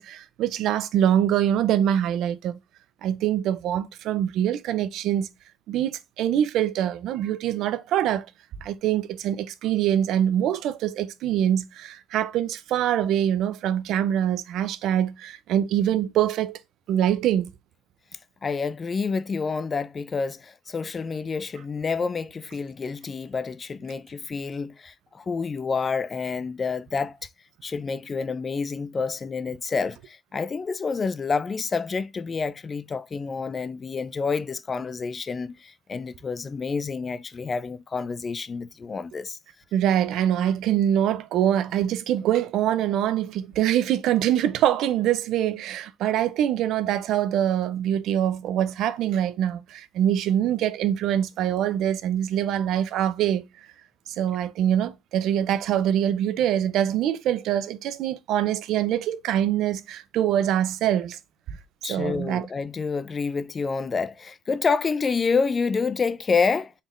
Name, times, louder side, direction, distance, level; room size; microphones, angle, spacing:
voice 1, 0.0-2.6 3.0-5.3 5.7-8.3 8.6-16.6 16.9-17.5 39.7-53.4 54.1-61.2 61.8-62.5, right 10 dB, 70° right, 0.5 m, -24 dB
voice 2, 18.4-27.2 27.6-39.4 61.8-66.7, left 5 dB, 35° left, 0.4 m, -28 dB
4.0 x 3.5 x 2.5 m
supercardioid pair, 75°, 0 cm